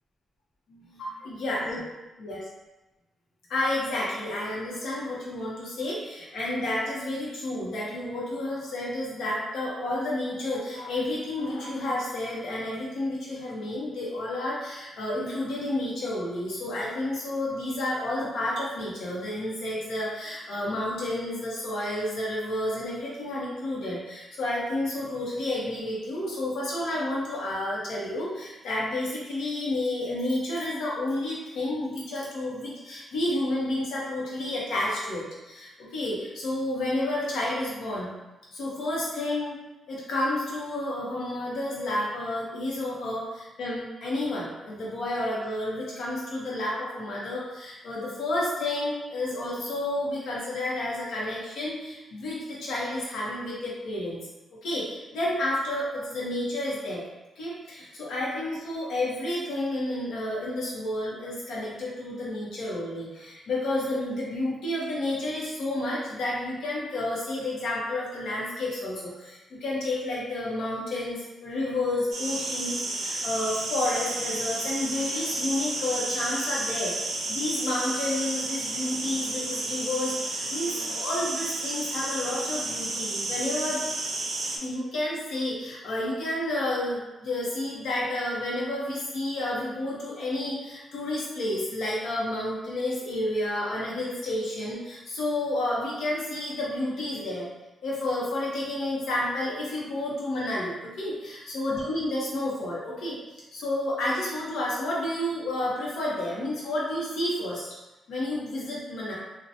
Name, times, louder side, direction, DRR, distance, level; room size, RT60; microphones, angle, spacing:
voice 1, 0.7-1.8 2.2-2.5 3.5-38.1 38.5-39.6 39.9-54.2 54.6-57.1 57.4-83.8 84.6-97.5 97.8-103.2 103.5-107.7 108.1-109.2, left 1 dB, 80° left, -5 dB, 0.8 m, -30 dB
sound 1, 72.1-84.6, right 2 dB, 85° right, 0.5 m, -31 dB
2.7 x 2.1 x 2.7 m, 1.1 s
wide cardioid pair, 165°, 0 cm